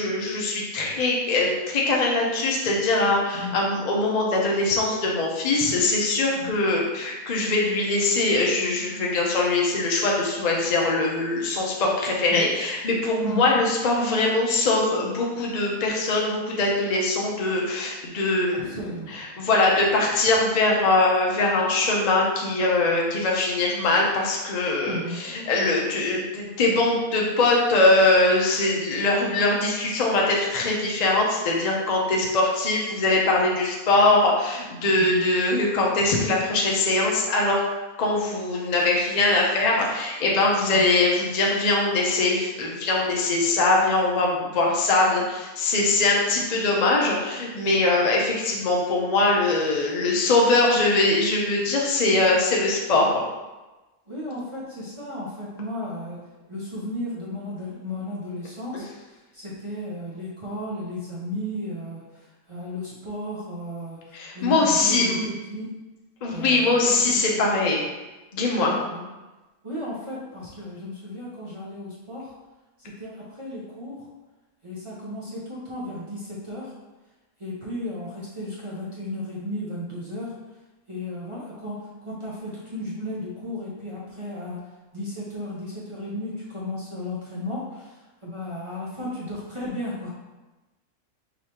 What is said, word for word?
je je suis très, heu, très carrée là-dessus, c'est-à-dire à à m au moment de l'adolescence de mon fils, c'est sûr que que je vais lui laisser, heu, je je vais bien sûr lui laisser le choix de choisir le le son sport préféré. Mais pour moi, le sport vraiment sauve beaucoup de personnes, beaucoup d'adolescents de de, mmh, Absolument. voilà, de partir vers, heu, vers un chemin qui, heu, qui va finir mal parce que Mmh mh. le tu tes tes bandes de potes, heu, c'est leur leur discussion va être très différente. C'est-à-dire quand tu es sportif, vous allez parler du sport, de Mmh mh. de quand est-ce que la prochaine séance, alors quand vous n'avez rien à faire et ben, vous Mmh. allez vous dire: «Viens, on essaie f viens, on essaie ça, viens, on va boire ça, viens». C'est c'est un petit peu dommage, mais heu, effectivement, pour moi, le le sauveur, je vais je veux dire, c'est, heu, c'est le sport. Oui, en fait, c'est ça. En fait, moi, heu, le souvenir de mon adol mon adolescence, c'était, heu, l'école, les amis, heu heu, le sport, heu, Moi l'énergie, aussi, les études. oui, moi Euh, aussi, c'est pareil. Dis-moi? oui, oui. Oui, en fait, parce que je me souviens quand j'allais au sport, c'était après les cours et ça commençait tout le temps vers dix-sept heures et puis euh, on restait jusqu'à vingt et une heures trente, vingt-deux heures. Et euh, voilà, quand, quand tu as fait toute une journée de cours et puis après à dix-sept heures, dix-sept heures trente, tu commences euh, l'entraînement, euh, bah, à la fin tu dors très bien, quoi.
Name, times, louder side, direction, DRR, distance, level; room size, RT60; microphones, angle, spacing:
voice 1, 0.0-18.8 19.1-37.6 38.0-53.2 58.7-58.8 64.1-65.2 66.2-67.8 68.3-68.7, left 2 dB, 55° left, -2 dB, 0.4 m, -22 dB
voice 2, 18.5-19.1 24.9-25.2 34.9-35.2 40.7-40.8 54.1-56.2 56.5-58.9 59.3-65.8 66.3-67.3 68.6-69.1 69.6-72.3 72.8-74.1 74.6-76.7 77.4-80.3 80.9-84.6 84.9-90.1, left 1 dB, 30° right, -7 dB, 0.6 m, -34 dB
5.0 x 3.1 x 2.9 m, 1.1 s
omnidirectional pair, 1.5 m